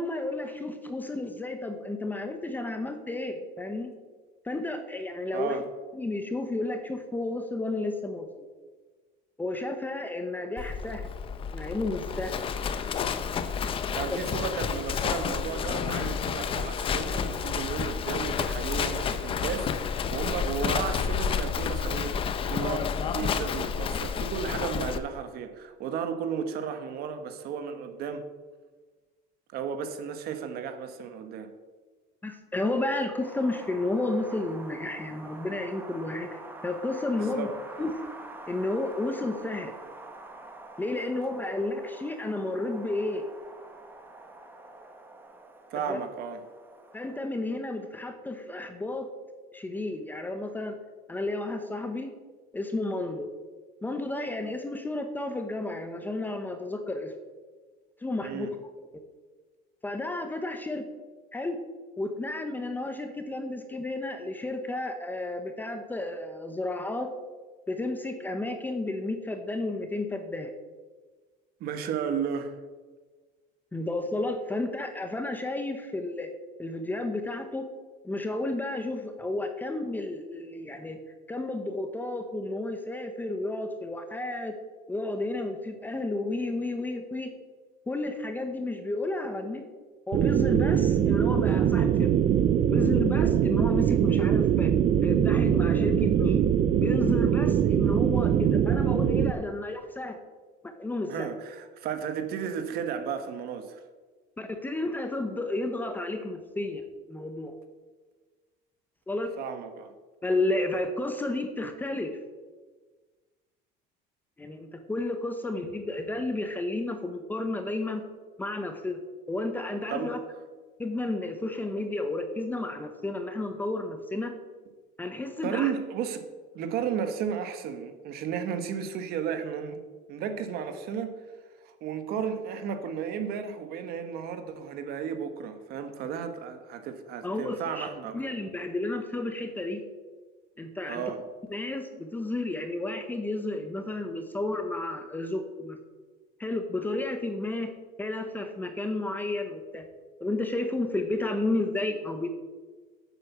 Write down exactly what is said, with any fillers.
هما يقول لك شوف وصل ازاي، طب انت ما عرفتش انا عملت ايه، فاهمني؟ فانت يعني لو واحد اه بيشوف يقول لك شوف هو وصل وانا لسه ما وصل. هو شافها النجاح سهل مع انه مش سهل. يعني هي صفة كانت مؤثرة الموضوع ده، انا عايز اشوفها تحقق مليون الفيلم الحقيقي بس وهم ومع السينما كان في مثلا في شغل متوسط في كل حاجة منعزلة حرفيا، وظهره كله متشرح من ورا بس هو من قدام، هو بس الناس شايفة النجاح بس من قدام. بس هو بقى القصه مش في ان هو وصل للنجاح، يعني ربنا يعين كل واحد. هي القصه ان هو بالظبط بيشوف ان هو وصل سهل. ليه؟ لان هو ما قالكش انا مريت بايه. انت فاهم؟ فاهمك اه فانت من هنا بتتحط في احباط شديد. يعني انا مثلا انا ليا واحد صاحبي اسمه مندو. مندو ده يعني اسم الشهرة بتاعه في الجامعه، يعني عشان انا ما اتذكر اسمه اسمه محمود. امم فده فتح شركه حلو، واتنقل من ان هو شركه لاندسكيب هنا لشركه آه، بتاعه آه، زراعات بتمسك اماكن بال100 فدان وال200 فدان. ما شاء الله. انت وصلك؟ فانت فانا شايف في ال- الفيديوهات بتاعته، مش هقول بقى شوف هو كم ال- يعني كم الضغوطات، وان هو يسافر ويقعد في الواحات ويقعد هنا ويسيب اهله وي وي وي وي كل الحاجات دي مش بيقولها على النت. هو بيظهر بس ان هو بقى صاحب شركه، بيظهر بس ان هو مسك مش عارف بيتحد مع شركه مين، بيظهر بس ان هو كده. فانا بقول ايه، لا ده النجاح سهل مع انه مش سهل. ف- فتبتدي تتخدع بقى في المناظر. فتبتدي انت تض- يضغط عليك نفسيا الموضوع. وصلت؟ فاهمك اه فال- فالقصه دي بتختلف. يعني انت كل قصه من دي ده اللي بيخلينا في مقارنه دايما مع نفسنا. هو انت انت عارف لو طب احنا جبنا من السوشيال ميديا وركزنا مع نفسنا ان احنا نطور نفسنا هنحس ان احنا قارن، بص نقارن نفسنا احسن، مش ان احنا نسيب السوشيال، لا احنا نركز مع نفسنا ونقارن احنا كنا ايه امبارح وبقينا ايه النهارده وهنبقى ايه بكره، فاهم؟ فده هت... هتف... هو هتنفعنا السوشيال احنا ميديا اكتر. اللي مبهدلانا بسبب الحته دي. انت انت اه ناس بتظهر، يعني واحد يظهر مثلا بيتصور مع زوجته مثلا حلو بطريقه ما، هي لابسه في مكان معين وبتاع. طب انت شايفهم في البيت عاملين ازاي او بي-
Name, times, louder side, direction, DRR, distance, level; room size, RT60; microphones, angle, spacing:
voice 1, 0.0-3.9 4.4-5.6 5.9-8.5 9.4-11.1 11.5-12.3 14.0-14.2 32.2-37.5 37.8-37.9 38.5-39.7 40.8-43.2 45.9-46.0 46.9-49.1 49.5-50.8 51.1-52.1 52.5-53.3 53.8-57.1 58.0-58.5 59.8-60.8 61.3-61.6 62.0-67.1 67.7-70.5 73.7-76.3 76.6-77.6 78.0-81.0 81.3-84.5 84.9-87.3 87.9-89.6 90.1-92.1 92.7-94.7 95.0-96.4 96.8-100.2 100.8-101.3 104.4-106.8 107.1-107.5 109.1-109.3 110.2-112.2 114.4-118.0 118.4-119.0 119.3-120.2 120.8-124.3 125.0-125.7 137.2-137.9 138.1-139.8 140.6-141.0 141.5-145.8 146.4-147.7 148.0-149.9 150.2-152.3, left 2 dB, 10° left, 6 dB, 0.9 m, -32 dB
voice 2, 5.3-5.6 13.9-28.3 29.5-31.5 37.2-37.5 45.7-46.4 58.2-58.5 71.6-72.6 101.1-103.8 109.4-109.9 119.9-120.1 125.4-126.2 126.5-131.2 131.8-138.2 140.9-141.2, right 7 dB, 55° right, 9 dB, 1.4 m, -34 dB
Livestock farm animals working animals, 10.6-25.0, left 6 dB, 30° left, 0.7 m, -30 dB
Wind, 33.2-47.3, right 2 dB, 10° right, 1.2 m, -46 dB
sound 1, 90.1-99.3, right 9 dB, 35° right, 0.5 m, -23 dB
9.8 x 8.3 x 7.2 m, 1.4 s
cardioid pair, 170°, 19 cm